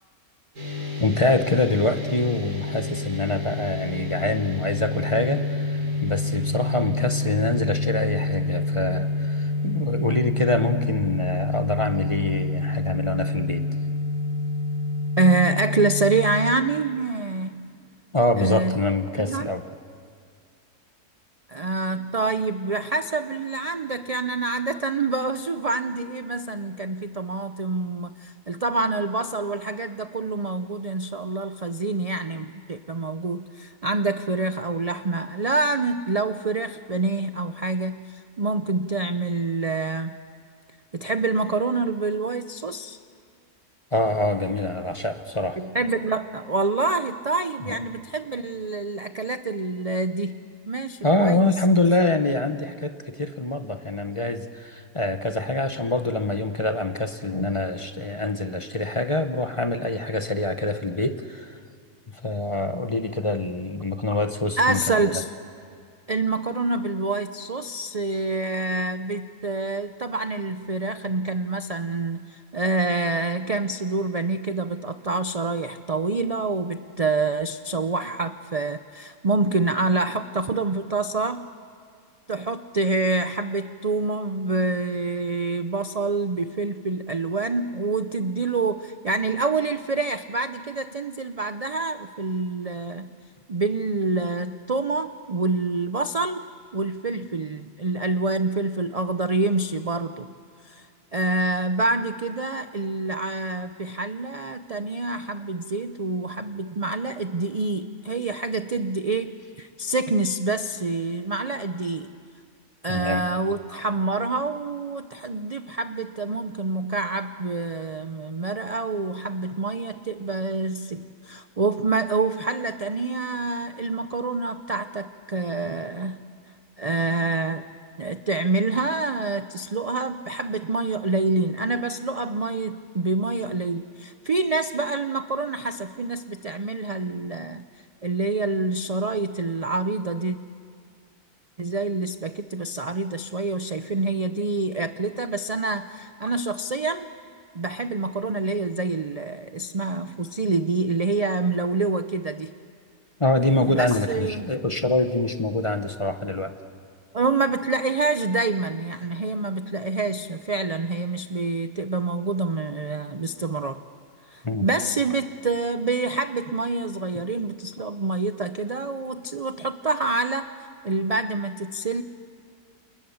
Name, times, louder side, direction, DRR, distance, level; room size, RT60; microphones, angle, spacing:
sound 1, 0.5-16.5, left 3 dB, 70° right, 5.2 m, -27 dB
voice 1, 1.0-13.6 18.1-19.6 43.9-45.6 47.7-47.8 51.0-61.6 62.2-65.1 112.9-113.3 153.2-156.5 164.4-164.7, left 2 dB, 25° left, 8 dB, 1.0 m, -25 dB
voice 2, 15.2-17.7 18.4-18.8 19.2-19.5 21.5-40.1 40.9-43.0 45.6-50.4 50.7-51.5 64.6-65.3 66.1-81.4 82.3-93.1 93.5-96.5 96.7-100.3 100.6-100.9 101.1-112.1 112.8-126.2 126.8-127.6 128.0-137.6 138.0-140.4 141.6-147.1 147.5-152.5 153.6-154.5 157.1-163.8 164.3-170.5 170.8-172.0, right 3 dB, 40° right, 10 dB, 0.5 m, -26 dB
29.0 x 28.5 x 7.2 m, 2.2 s
omnidirectional pair, 1.6 m